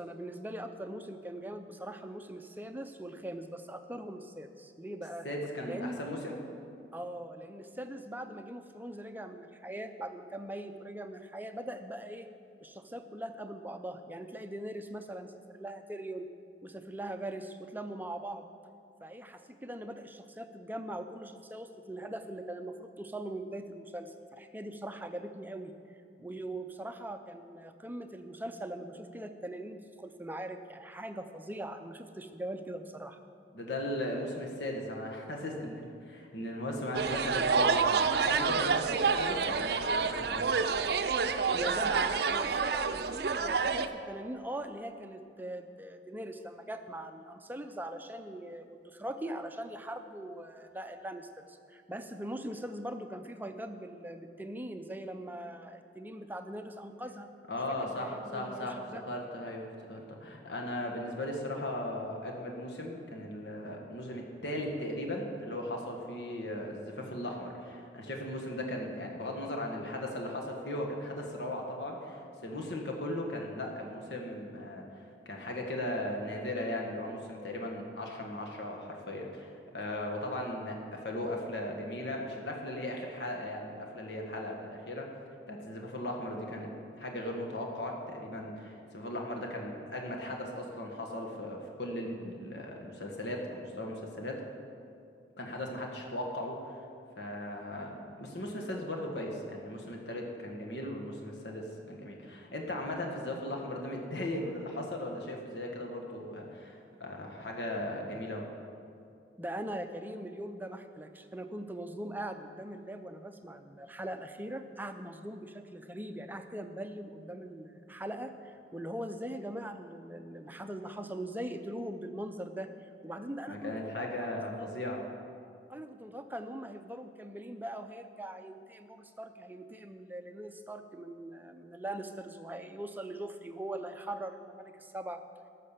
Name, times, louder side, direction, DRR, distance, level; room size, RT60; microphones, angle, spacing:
voice 1, 0.0-5.3 5.7-6.0 6.9-12.3 12.6-16.3 16.6-18.4 19.0-25.7 26.2-33.2 41.5-57.3 57.7-59.0 109.4-124.8 125.7-135.2, right 1 dB, 10° right, 7 dB, 0.5 m, -41 dB
voice 2, 5.2-6.4 33.5-40.4 57.5-85.1 85.5-86.7 87.0-94.4 95.4-96.8 97.2-108.5 123.5-125.1, left 1 dB, 75° left, 1 dB, 1.6 m, -37 dB
sound 1, 36.9-43.9, right 5 dB, 60° right, 0.5 m, -28 dB
13.0 x 6.6 x 6.8 m, 2.5 s
head